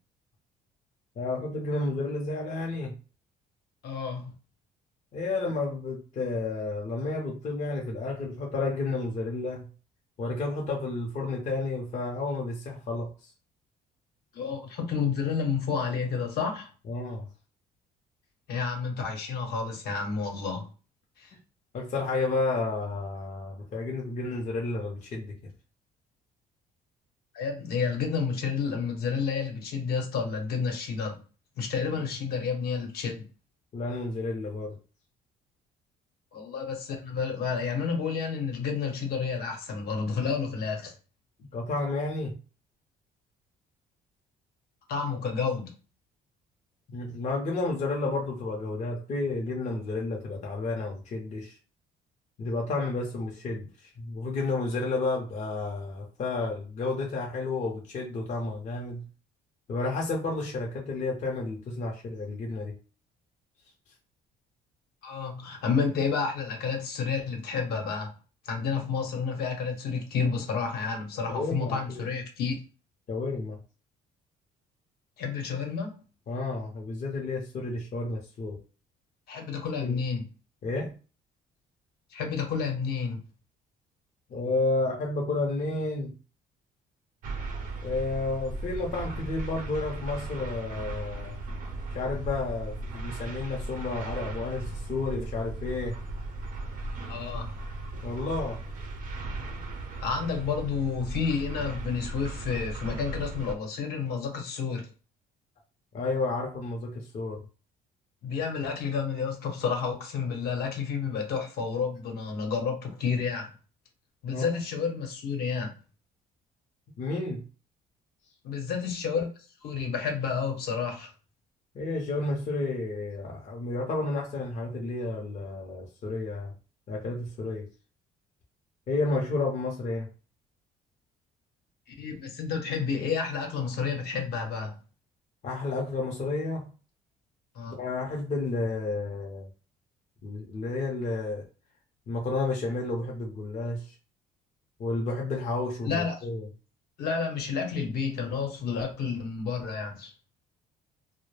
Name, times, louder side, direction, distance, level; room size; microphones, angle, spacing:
voice 1, 1.2-2.9 5.1-9.7 10.2-13.3 16.9-17.3 21.7-25.4 33.7-34.8 41.5-42.3 46.9-51.6 52.4-59.0 59.7-62.8 71.3-72.0 73.1-73.6 76.3-78.6 79.8-80.0 80.6-80.9 84.3-86.1 87.8-91.4 91.9-96.0 98.0-98.6 105.9-107.4 114.3-114.5 117.0-117.4 121.7-126.5 126.9-127.7 128.9-130.1 135.4-136.7 137.8-139.5 140.2-141.4 142.1-143.9 144.8-146.4, left 3 dB, 45° left, 0.6 m, -31 dB
voice 2, 3.8-4.3 14.3-16.7 18.5-20.7 21.2-21.3 27.3-31.2 31.6-33.3 36.3-40.9 44.9-45.7 65.0-68.1 68.4-72.6 75.2-76.0 79.3-80.3 82.1-83.2 97.1-97.6 100.0-104.9 108.2-113.5 114.2-115.7 118.4-119.3 119.6-121.1 131.9-134.7 137.5-137.8 145.9-146.3 147.0-150.1, left 5 dB, 70° left, 0.9 m, -30 dB
sound 1, 87.2-103.5, right 2 dB, 50° right, 0.6 m, -37 dB
2.2 x 2.0 x 3.1 m
cardioid pair, 110°, 17 cm